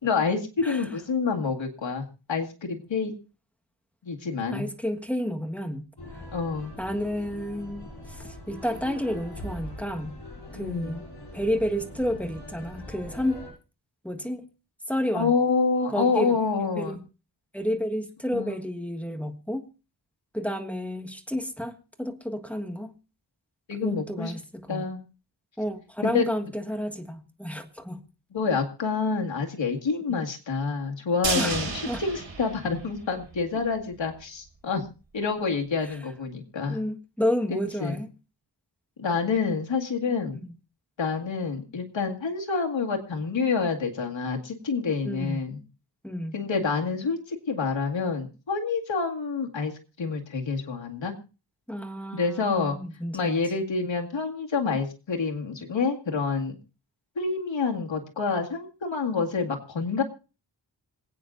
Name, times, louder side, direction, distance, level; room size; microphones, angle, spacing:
voice 1, 0.0-3.1 4.0-4.7 6.3-6.7 10.6-11.0 15.1-17.0 18.3-18.6 23.7-24.3 24.7-25.0 26.0-26.3 28.3-31.7 32.0-34.9 35.1-36.8 37.8-38.0 39.0-40.4 41.0-45.6 46.3-51.1 52.1-52.8 53.1-56.6 57.2-60.0, left 5 dB, 85° left, 2.1 m, -27 dB
voice 2, 4.5-5.9 6.8-10.2 10.5-11.0 11.3-13.4 14.0-14.5 14.9-15.3 15.9-16.4 16.8-17.0 17.5-19.6 20.3-22.9 23.8-24.9 25.6-28.0 31.3-32.0 35.8-36.0 36.7-38.1 45.0-45.4 46.0-46.3 51.7-53.5, equal, 5° left, 1.5 m, -31 dB
sound 1, 6.0-13.5, left 1 dB, 60° left, 7.8 m, -42 dB
sound 2, 31.2-33.4 33.7-33.8 34.1-34.2, right 4 dB, 80° right, 3.8 m, -32 dB
26.5 x 9.0 x 2.6 m
wide cardioid pair, 65°, 44 cm